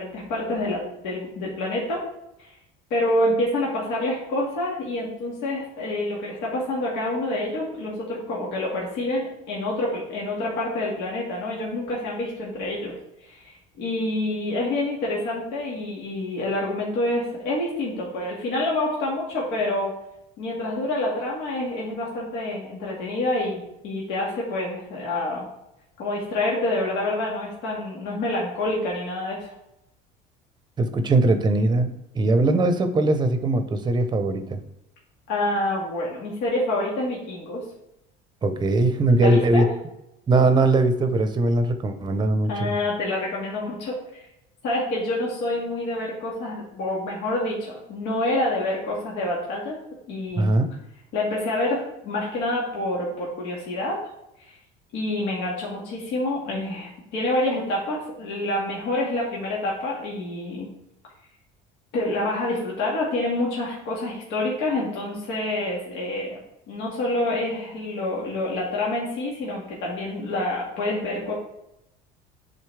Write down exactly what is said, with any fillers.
diferentes partes de la, del, del planeta, pero empiezan a pasarles cosas y entonces eh, lo que le está pasando a cada uno de ellos, los otros como que lo perciben en, otro, en otra parte del planeta, ¿no? Ellos nunca se han visto entre ellos. Y es bien interesante y, y el argumento es, es distinto, pues al final no me gusta mucho, pero mientras dura la trama es, es bastante entretenida y, y te hace pues uh, como distraerte de verdad, verdad, no es tan, no es melancólica ni nada de eso. Te escucho entretenida. Y hablando de eso, ¿cuál es así como tu serie favorita? Ah, bueno, mi serie favorita es Vikingos. Ok, nunca ¿La la he viste? visto. No, no la he visto, pero sí me la han recomendado mucho. Ah, te la recomiendo mucho. Sabes que yo no soy muy de ver cosas, o mejor dicho, no era de ver cosas de batallas y Ajá. la empecé a ver más que nada por, por curiosidad y me enganchó muchísimo. Eh, tiene varias etapas, la mejor es la primera etapa y te la vas a disfrutar, tiene muchas cosas históricas, entonces eh, no solo es lo- lo- la trama en sí, sino que también la puedes ver co-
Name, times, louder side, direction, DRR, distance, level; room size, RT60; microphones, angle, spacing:
voice 1, 0.0-2.0 2.9-12.9 13.3-19.9 20.4-25.5 26.0-29.5 35.3-37.6 39.2-39.7 42.5-44.2 44.6-49.8 50.1-50.5 51.1-54.0 54.5-54.6 54.9-60.7 61.9-66.4 66.7-71.3, left 1 dB, 70° left, -3 dB, 1.9 m, -27 dB
voice 2, 30.8-34.6 38.4-39.6 40.3-42.7 50.4-50.7, right 2 dB, 25° right, 9 dB, 0.8 m, -20 dB
10.5 x 4.1 x 3.4 m, 0.84 s
cardioid pair, 120°, 19 cm